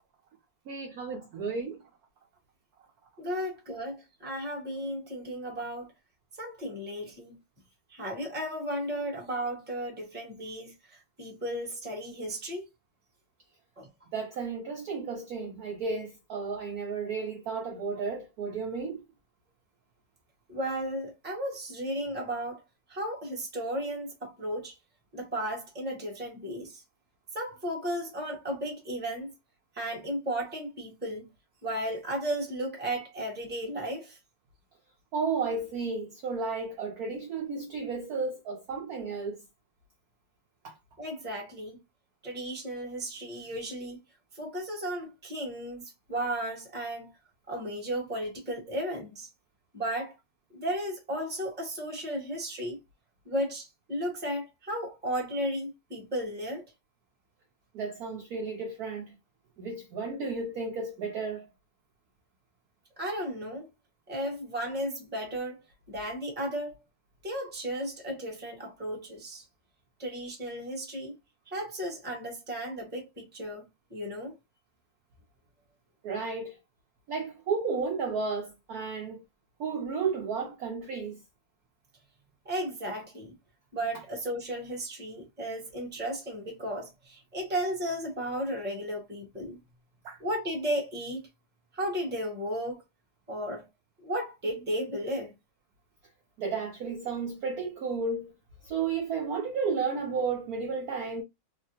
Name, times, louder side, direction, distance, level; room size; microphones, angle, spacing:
voice 1, 0.7-1.8 14.1-19.0 35.1-39.4 40.6-40.7 57.7-59.1 59.6-61.5 76.0-76.6 77.1-79.2 79.6-81.2 90.0-90.2 96.4-98.3 98.6-101.2, right 4 dB, 70° right, 0.9 m, -33 dB
voice 2, 3.2-5.9 6.4-7.4 7.9-12.6 13.8-13.9 20.5-22.6 22.9-24.8 25.1-26.8 27.3-29.3 29.7-31.3 31.6-34.2 41.0-41.8 42.2-44.0 44.3-47.1 47.5-49.3 49.7-50.1 50.5-52.8 53.2-56.6 63.0-63.7 64.1-65.6 65.9-66.7 67.2-69.4 70.0-71.1 71.5-73.6 73.9-74.3 82.4-83.3 83.7-89.6 90.2-91.2 91.7-92.8 93.3-93.7 94.0-95.3, equal, 5° right, 0.8 m, -34 dB
3.7 x 2.1 x 2.7 m
omnidirectional pair, 2.3 m